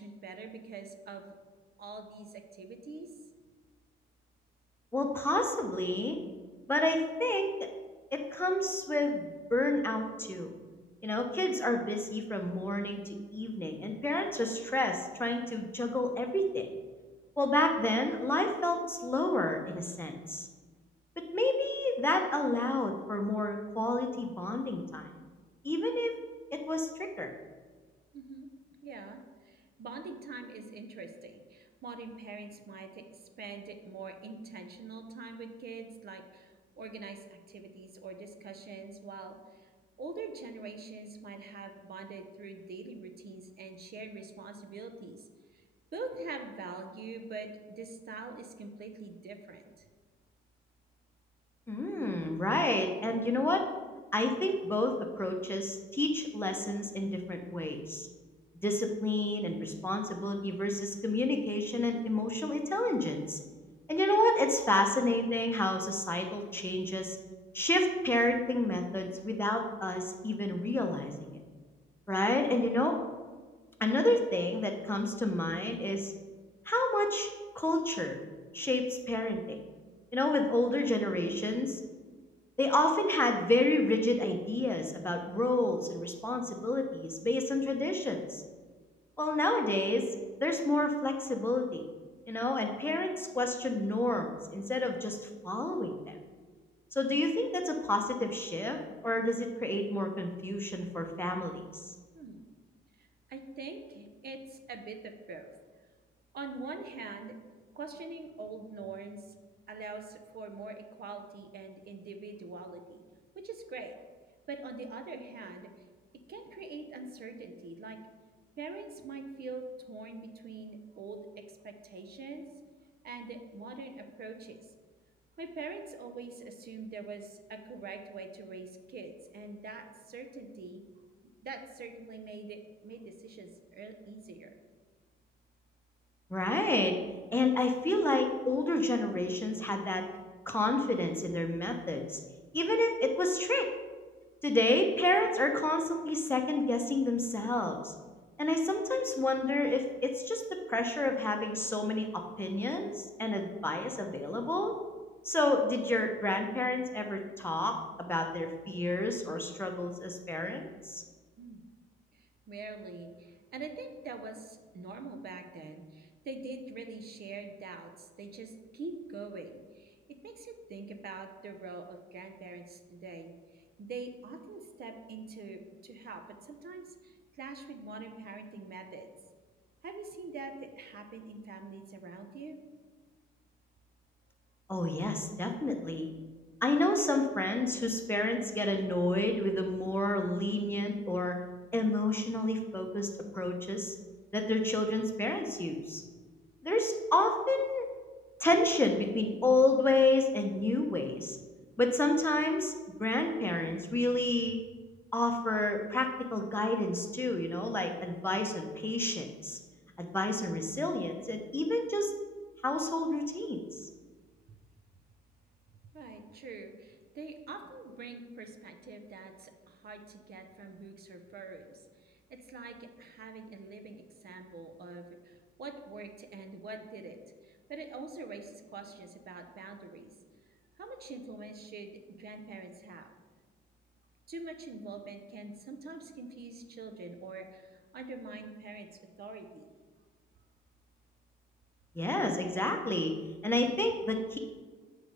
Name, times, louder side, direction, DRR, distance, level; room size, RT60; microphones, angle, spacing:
voice 1, 0.0-1.4 1.8-3.1 28.1-28.5 28.8-29.2 29.4-39.7 40.0-45.2 45.5-45.6 45.9-49.9 72.3-72.6 102.1-102.4 103.0-105.5 106.3-107.4 107.7-109.4 109.7-113.0 113.4-113.9 114.5-115.9 116.3-118.0 118.6-122.5 123.0-124.7 125.4-130.8 131.4-134.5 161.4-161.6 162.1-170.0 170.2-179.1 179.8-182.6 215.9-227.2 227.4-230.1 230.8-233.1 234.3-238.9 239.2-239.6, right 3 dB, 50° right, 7 dB, 0.7 m, -44 dB
voice 2, 4.9-6.2 6.7-7.7 8.1-10.5 11.0-16.7 17.4-20.5 21.3-25.1 25.6-26.1 26.5-27.3 51.7-53.6 54.1-58.1 58.6-63.4 63.9-67.2 67.5-71.4 72.1-73.0 73.8-76.1 76.7-77.3 77.5-78.2 78.5-79.6 80.1-81.8 82.6-88.4 89.2-90.1 90.4-91.8 92.3-96.1 96.9-98.8 99.0-101.9 136.3-136.9 137.3-140.0 140.5-142.2 142.5-143.7 144.4-147.9 148.4-150.4 150.7-152.1 152.4-154.7 155.2-161.0 184.7-186.1 186.6-191.4 191.7-193.9 194.3-196.0 196.6-197.9 198.4-201.4 201.8-204.6 205.1-209.6 210.0-212.1 212.6-213.9 241.9-243.1 243.4-244.4, left 2 dB, 10° left, 3 dB, 0.8 m, -30 dB
7.7 x 3.2 x 5.2 m, 1.4 s
cardioid pair, 90°, 20 cm